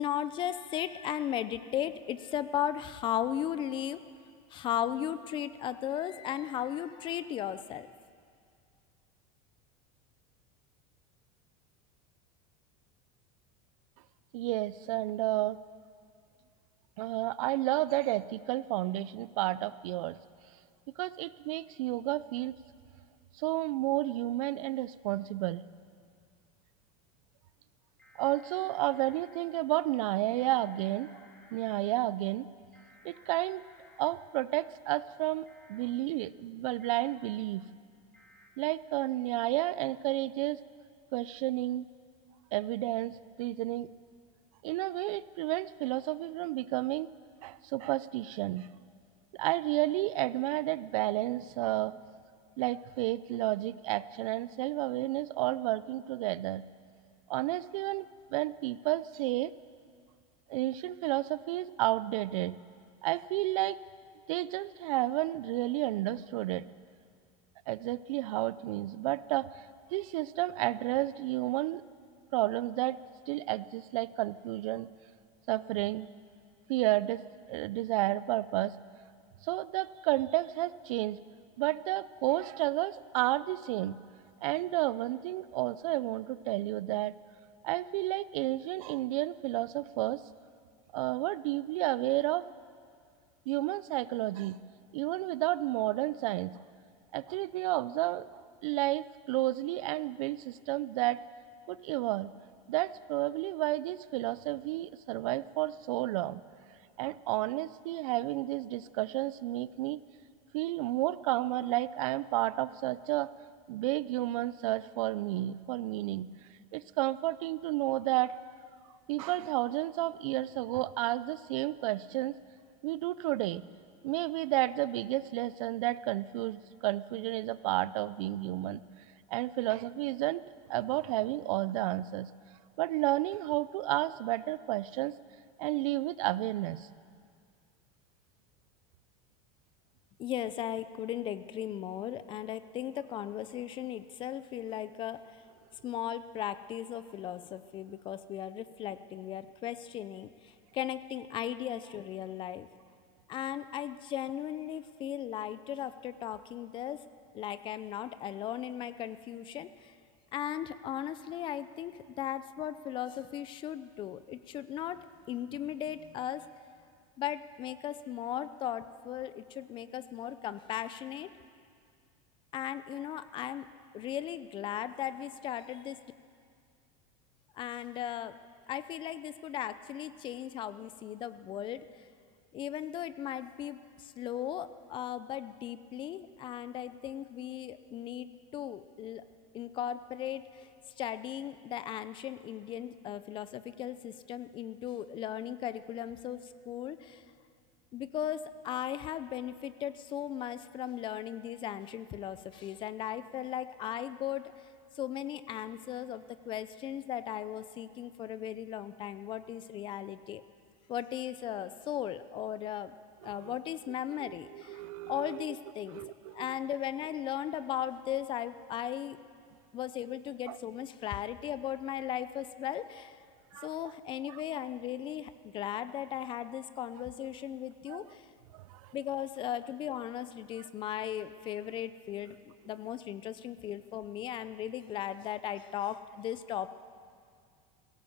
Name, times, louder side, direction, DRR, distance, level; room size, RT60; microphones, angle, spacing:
voice 1, 0.0-4.0 4.5-7.9 140.2-145.2 145.8-150.3 150.7-152.7 153.3-157.0 157.3-159.9 160.3-165.0 165.3-166.4 167.2-171.3 172.5-173.7 173.9-176.0 177.6-178.3 178.7-181.8 182.5-189.2 189.5-190.7 191.0-197.2 197.9-204.5 205.0-210.4 210.9-212.9 213.2-214.8 215.1-216.0 216.3-219.2 219.7-223.1 223.6-228.2 228.9-236.7, left 11 dB, 30° left, 14 dB, 0.6 m, -37 dB
voice 2, 14.3-15.6 17.0-20.2 21.0-22.5 23.4-25.6 28.2-31.3 31.5-32.5 33.0-33.6 34.0-37.7 38.6-40.6 41.1-41.9 42.5-43.9 44.6-47.1 47.4-48.7 49.4-51.9 52.6-56.6 57.3-59.5 60.5-62.6 63.0-63.8 64.3-66.6 67.7-69.7 69.9-71.8 72.3-73.0 73.3-74.9 75.5-76.1 76.7-77.2 77.5-78.7 79.4-81.2 81.6-84.0 84.4-87.1 87.6-90.2 90.9-92.4 93.5-94.6 94.9-96.6 97.1-98.3 98.6-101.2 101.7-102.3 102.7-106.4 107.0-110.0 110.5-113.3 113.7-116.3 116.7-118.3 119.1-122.3 122.8-123.7 124.0-128.8 129.3-130.4 130.7-132.3 132.8-135.1 135.6-136.9 213.2-213.5 214.2-215.5 215.9-216.5 220.5-220.6 223.5-223.9 224.3-224.4 227.9-228.0 228.5-228.9, right 16 dB, 80° right, 18 dB, 0.6 m, -31 dB
sound 1, 28.0-29.4 30.4-31.7 32.7-34.1 35.5-35.8 36.8-37.1 38.1-38.5, left 1 dB, 10° left, 2.0 m, -59 dB
22.0 x 16.5 x 7.2 m, 2.1 s
supercardioid pair, 165°, 17 cm